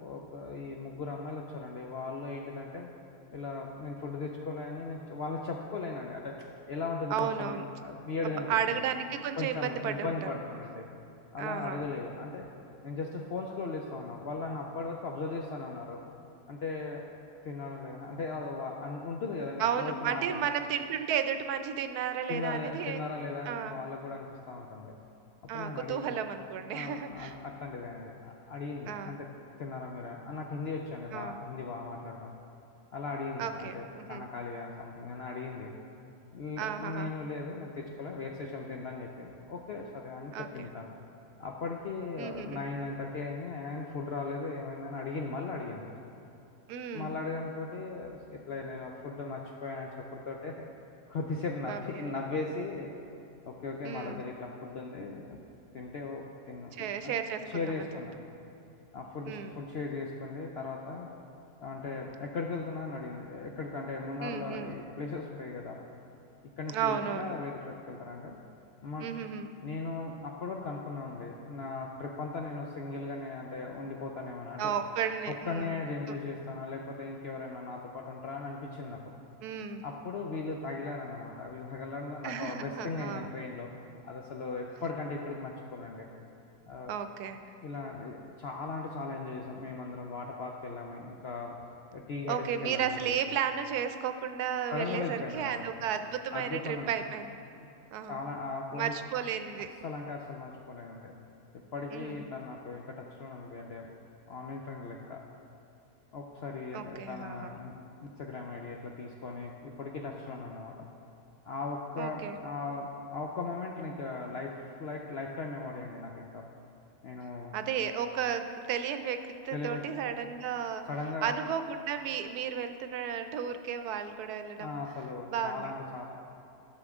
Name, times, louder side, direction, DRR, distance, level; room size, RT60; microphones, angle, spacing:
voice 1, 0.0-2.9 3.3-6.3 6.7-8.8 9.4-10.9 11.3-12.5 12.8-16.0 16.5-17.0 17.4-20.4 22.3-24.9 25.5-26.1 26.7-29.3 29.6-32.3 32.9-35.7 36.3-40.9 41.4-45.9 46.9-50.7 51.1-52.9 53.5-55.4 55.7-57.1 57.5-58.3 58.9-61.1 61.6-65.8 66.6-68.4 68.8-69.1 69.6-74.8 75.3-79.0 79.8-83.7 84.0-86.1 86.7-86.9 87.6-91.5 91.9-93.2 94.7-95.7 96.3-97.0 98.1-98.9 99.8-101.1 101.7-103.9 104.3-105.2 106.1-110.8 111.4-116.4 117.0-117.5 119.5-119.8 120.9-121.4 124.6-126.1, left 3 dB, 65° left, 0 dB, 0.6 m, -38 dB
voice 2, 7.1-7.6 8.2-10.3 11.4-11.8 19.6-23.0 23.4-23.8 25.5-27.3 28.9-29.2 31.1-31.4 33.4-34.3 36.6-37.1 40.3-40.7 42.2-42.6 46.7-47.1 51.7-52.1 53.8-54.2 56.7-57.4 59.2-59.6 64.2-64.7 66.7-67.3 69.0-69.5 74.6-75.7 76.1-76.2 79.4-79.8 82.2-83.3 86.9-87.4 92.3-97.4 97.9-98.2 98.7-99.7 101.9-102.3 106.7-107.5 112.0-112.4 117.5-120.8 121.2-124.8 125.3-125.7, right 8 dB, 80° right, 9 dB, 1.1 m, -33 dB
13.0 x 6.3 x 3.6 m, 2.8 s
omnidirectional pair, 1.7 m